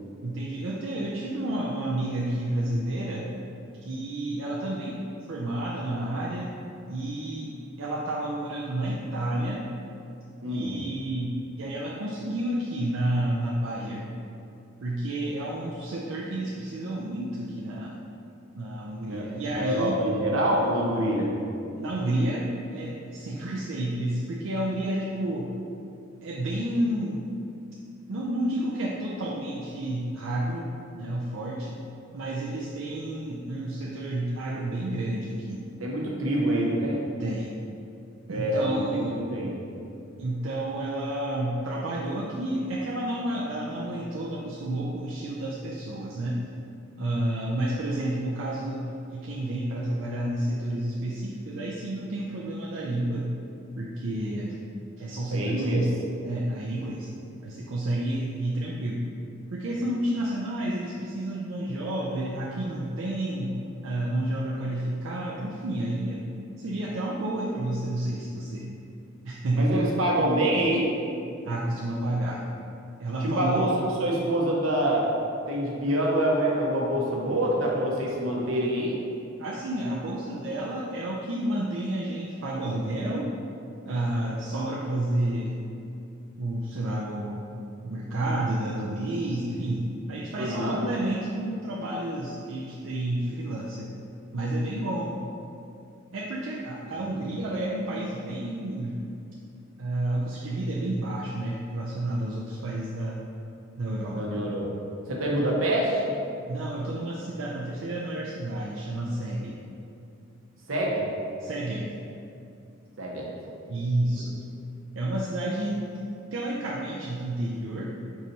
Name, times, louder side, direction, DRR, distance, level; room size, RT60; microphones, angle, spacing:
voice 1, 0.2-3.3 3.8-5.0 5.3-6.5 6.9-9.7 10.4-14.1 14.8-18.0 18.6-20.0 21.8-25.5 26.2-27.3 28.1-31.8 32.1-35.6 37.2-37.5 38.3-39.1 40.2-46.4 47.0-53.3 53.8-54.6 55.0-55.9 56.2-57.1 57.4-59.1 59.5-66.3 66.6-68.7 69.2-69.7 71.4-72.5 73.0-73.7 79.4-83.3 83.8-85.6 86.4-87.4 87.8-93.9 94.3-95.2 96.1-99.0 99.8-103.2 103.8-104.4 106.5-109.6 111.4-111.9 113.6-114.4 114.9-115.8 116.3-117.8, right 1 dB, 70° right, -4 dB, 0.4 m, -30 dB
voice 2, 10.4-10.8 19.1-19.3 19.5-21.3 35.8-37.0 38.3-39.5 55.3-55.8 69.5-70.9 73.2-73.7 74.0-75.1 75.5-79.0 90.3-90.8 104.1-104.6 105.1-106.0 110.7-111.1 113.0-113.3, right 1 dB, 90° right, -3 dB, 0.9 m, -26 dB
4.7 x 2.8 x 4.0 m, 2.7 s
head